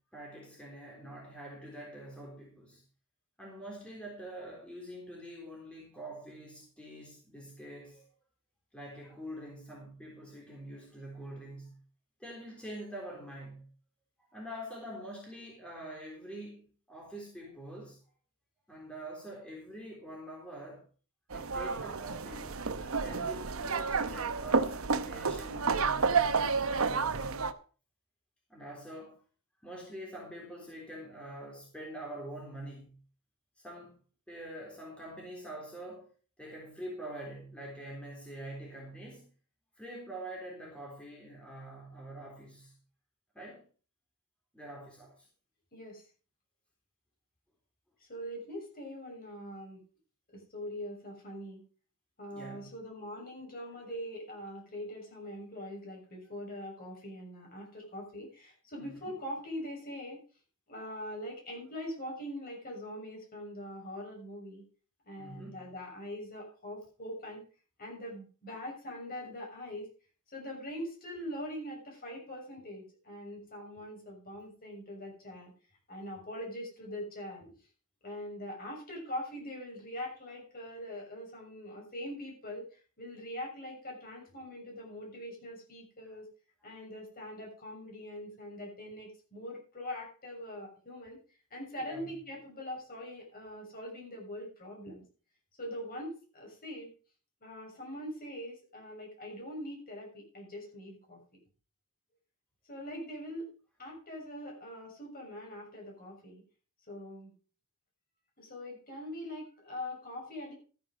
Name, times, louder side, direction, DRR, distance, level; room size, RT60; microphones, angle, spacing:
voice 1, 0.1-2.8 3.4-8.1 8.7-11.8 12.2-13.7 14.2-18.0 18.7-20.8 21.3-27.5 28.5-29.2 29.6-33.0 33.6-36.1 36.4-39.3 39.8-42.8 43.3-43.7 44.5-45.3 52.3-52.7 58.8-58.9 65.2-65.7 91.8-92.1, right 1 dB, 5° left, -2 dB, 3.7 m, -45 dB
sound 1, 21.3-27.5, right 5 dB, 70° right, 0.9 m, -30 dB
voice 2, 45.7-46.0 48.0-49.8 50.3-51.6 52.2-60.2 60.7-64.6 65.0-67.4 67.8-69.8 70.3-75.5 75.9-77.5 78.0-82.7 83.0-86.3 86.6-91.2 91.5-95.0 95.6-96.9 97.4-101.2 102.7-103.4 103.8-106.4 106.9-107.3 108.4-110.5, left 1 dB, 45° left, -1 dB, 6.8 m, -42 dB
13.5 x 9.9 x 5.0 m, 0.38 s
head